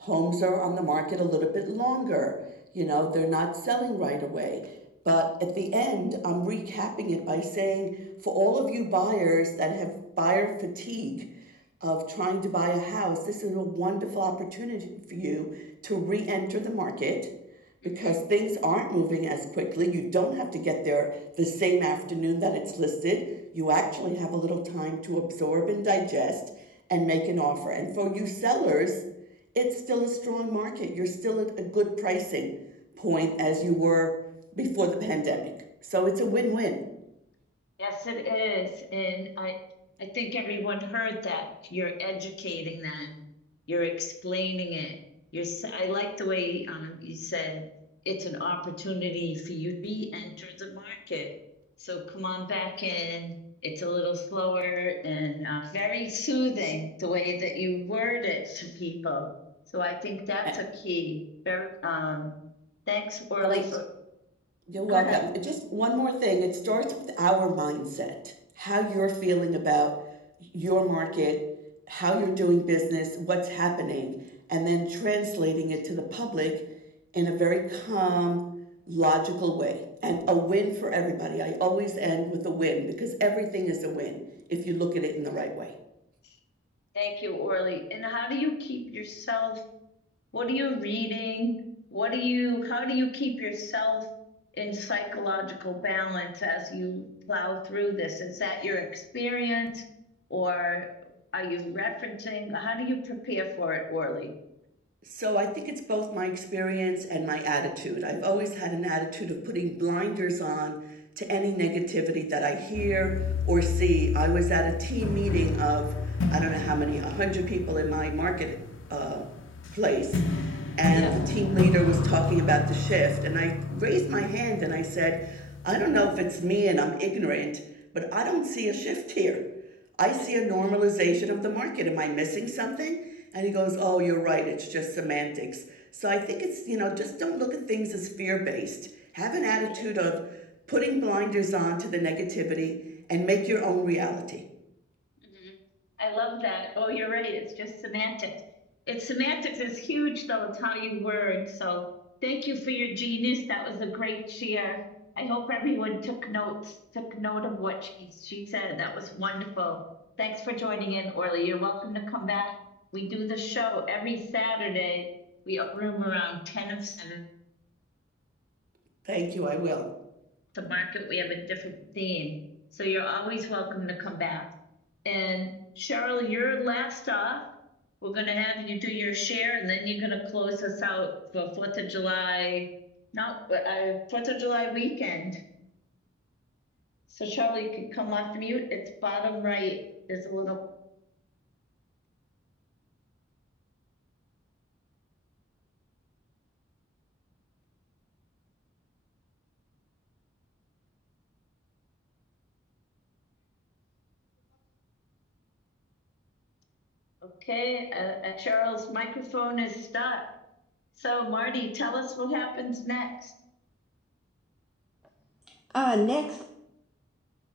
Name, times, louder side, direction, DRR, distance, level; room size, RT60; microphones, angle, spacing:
voice 1, 0.0-2.3 2.7-4.6 5.0-7.9 8.2-11.2 11.8-17.2 17.8-21.1 21.4-23.2 23.5-26.4 26.9-29.0 29.5-32.5 32.9-34.1 34.6-35.5 35.9-36.8 63.4-63.6 64.7-69.9 70.5-71.4 71.9-74.1 74.5-76.6 77.1-78.4 78.9-84.2 84.5-85.7 105.1-110.8 111.2-115.9 116.3-118.6 118.9-119.3 119.7-120.5 120.8-127.6 127.9-129.4 130.0-133.0 133.3-138.8 139.1-140.2 140.7-142.7 143.1-144.4 169.1-169.8, right 1 dB, 45° right, 5 dB, 1.0 m, -27 dB
voice 2, 17.8-18.2 37.8-39.5 40.1-43.2 43.7-45.0 45.3-47.6 48.0-51.3 51.8-53.3 53.6-59.3 59.7-61.2 61.4-62.3 62.9-63.8 64.9-65.3 86.9-89.6 90.3-91.5 91.9-94.1 94.6-99.8 100.3-100.9 101.3-104.3 120.9-121.1 139.7-139.8 145.2-145.6 146.0-148.3 148.9-151.8 152.2-154.8 155.2-159.8 160.2-162.6 162.9-165.1 165.5-167.2 170.5-172.3 172.7-174.4 175.0-175.5 175.8-177.5 178.0-182.7 183.1-185.4 187.1-189.8 190.1-190.6 207.5-210.3 211.0-213.3, left 2 dB, 60° left, 4 dB, 1.2 m, -30 dB
sound 1, 112.7-126.4, left 4 dB, 85° left, 0.6 m, -29 dB
voice 3, 215.5-216.4, equal, ahead, 3 dB, 0.4 m, -27 dB
11.0 x 3.9 x 5.0 m, 0.82 s
head